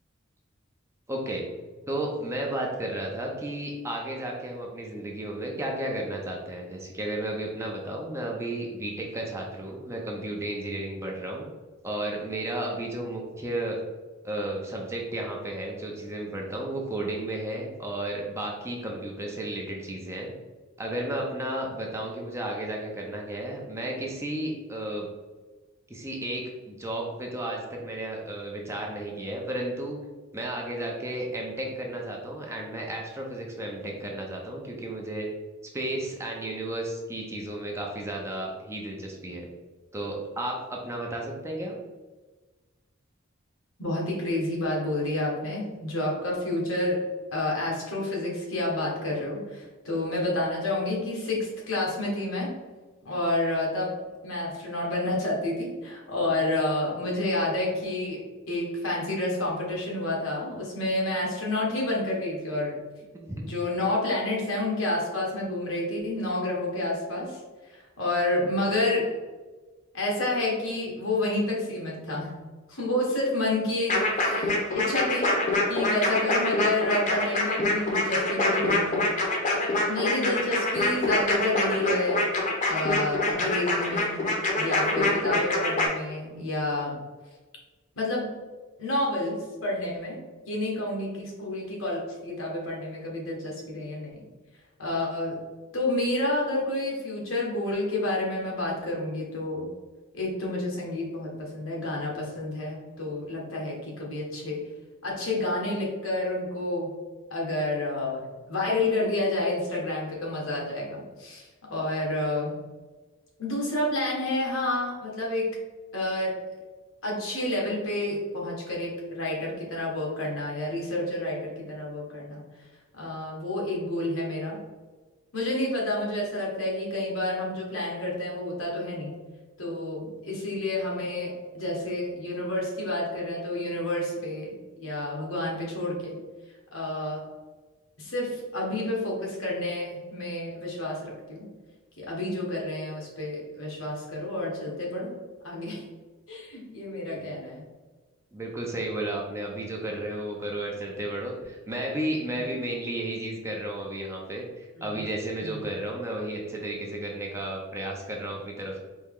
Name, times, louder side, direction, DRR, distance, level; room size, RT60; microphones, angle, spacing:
voice 1, 1.1-1.4 1.9-11.5 11.8-13.8 14.2-20.3 20.8-25.1 25.9-30.0 30.3-35.3 35.7-39.4 39.9-41.8 63.3-63.4 147.2-147.3 148.3-158.8, right 1 dB, 15° right, -1 dB, 0.6 m, -33 dB
voice 2, 43.8-47.0 47.3-52.5 53.0-53.9 54.2-58.2 58.5-62.7 63.4-67.4 67.7-69.1 69.9-72.4 72.7-75.3 75.7-79.0 79.9-82.2 82.6-84.2 84.6-87.0 87.9-88.2 88.8-90.2 90.5-94.2 94.8-95.4 95.7-99.7 100.1-104.6 105.0-106.9 107.3-112.5 113.4-115.5 115.9-116.3 117.0-122.4 123.0-124.6 125.3-129.2 129.6-136.2 136.7-137.2 138.0-141.5 142.0-145.1 145.4-145.8 146.3-147.6 152.3-152.4 154.8-155.0 155.4-155.7, left 1 dB, 90° left, -3 dB, 1.4 m, -29 dB
sound 1, 73.9-85.9, left 2 dB, 40° left, 0.8 m, -25 dB
4.3 x 2.9 x 3.6 m, 1.3 s
head